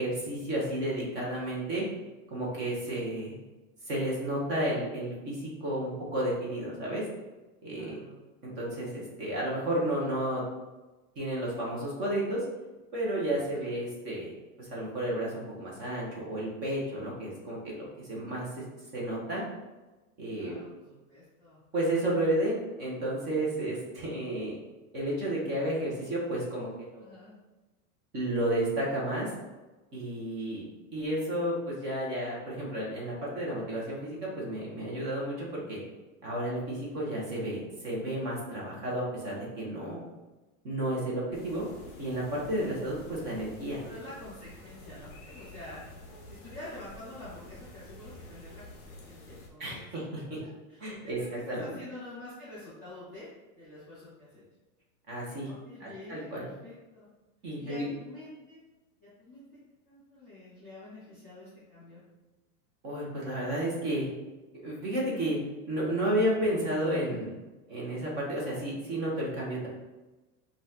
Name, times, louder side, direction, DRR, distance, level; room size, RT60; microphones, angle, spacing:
voice 1, 0.0-1.8 2.3-3.3 3.9-7.0 7.6-8.0 8.4-10.4 11.2-12.4 12.9-14.3 14.6-18.6 18.9-19.4 20.2-20.5 21.7-24.6 24.9-27.1 28.1-29.3 29.9-30.6 30.9-35.8 36.2-40.0 40.6-41.6 42.0-43.8 49.6-49.7 50.8-51.2 51.5-51.7 55.1-55.5 55.8-56.5 57.4-57.9 62.8-64.1 64.6-65.4 65.7-67.3 67.7-69.7, right 1 dB, 25° right, -4 dB, 1.0 m, -32 dB
voice 2, 7.7-8.2 13.4-13.7 20.3-21.6 27.0-27.3 43.7-49.8 50.7-53.3 53.5-54.4 55.4-57.1 57.6-58.6 59.0-59.5 59.9-62.0, left 1 dB, ahead, -17 dB, 0.3 m, -47 dB
sound 1, 41.3-49.5, left 1 dB, 25° left, 0.7 m, -49 dB
5.4 x 2.7 x 2.8 m, 1.1 s
supercardioid pair, 170°, 44 cm